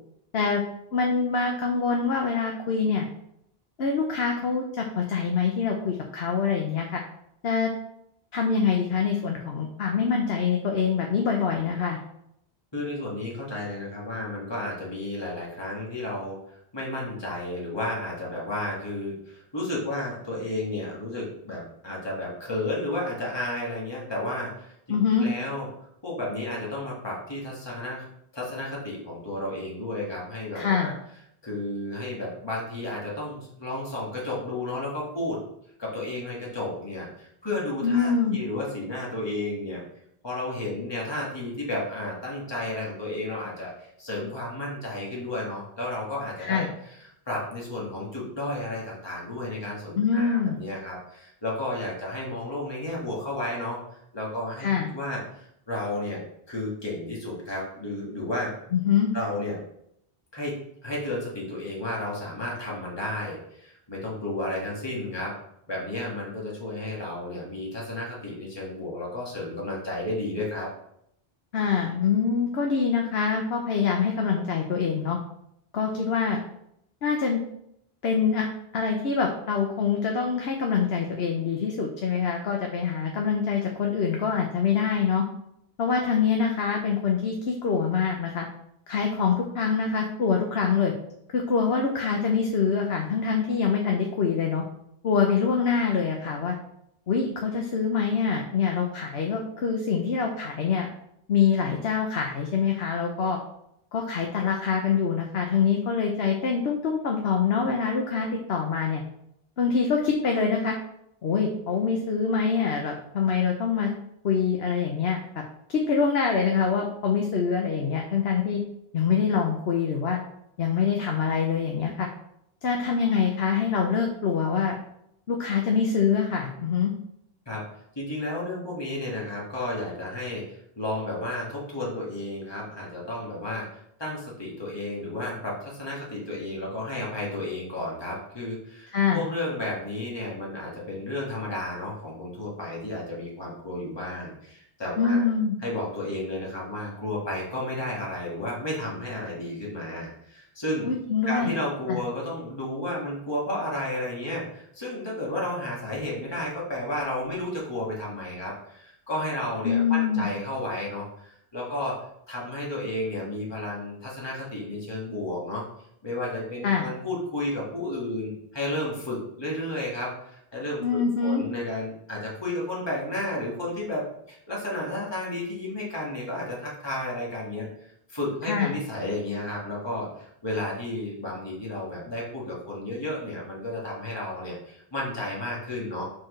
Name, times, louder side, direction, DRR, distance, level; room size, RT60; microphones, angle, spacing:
voice 1, 0.9-3.1 3.8-7.0 7.4-7.7 8.3-12.0 24.9-25.3 30.5-30.9 37.8-38.4 46.4-46.7 50.0-50.6 54.6-54.9 58.7-59.1 71.5-75.2 75.7-76.4 77.0-77.4 78.0-78.5 78.7-85.3 85.8-88.5 88.9-90.9 91.3-94.6 95.0-96.5 97.1-100.9 101.3-103.4 103.9-109.0 109.6-110.7 111.2-113.9 114.2-115.2 115.7-118.6 118.9-120.2 120.6-122.1 122.6-124.7 125.3-126.9 138.9-139.2 145.0-145.6 150.8-151.5 151.9-152.0 159.6-160.3 166.6-166.9 170.8-171.4 178.5-178.8, left 6 dB, 80° left, 2 dB, 1.1 m, -25 dB
voice 2, 12.7-24.7 25.2-25.7 26.0-28.1 28.3-30.9 31.4-35.4 35.8-39.8 40.2-46.7 47.0-54.7 54.9-56.2 56.5-58.5 59.1-59.6 60.3-65.3 65.7-70.7 127.5-127.6 128.0-145.3 145.6-150.9 151.3-162.0 162.3-165.7 166.0-186.0, left 1 dB, 25° left, -4 dB, 1.9 m, -32 dB
10.5 x 4.3 x 3.2 m, 0.75 s
omnidirectional pair, 1.0 m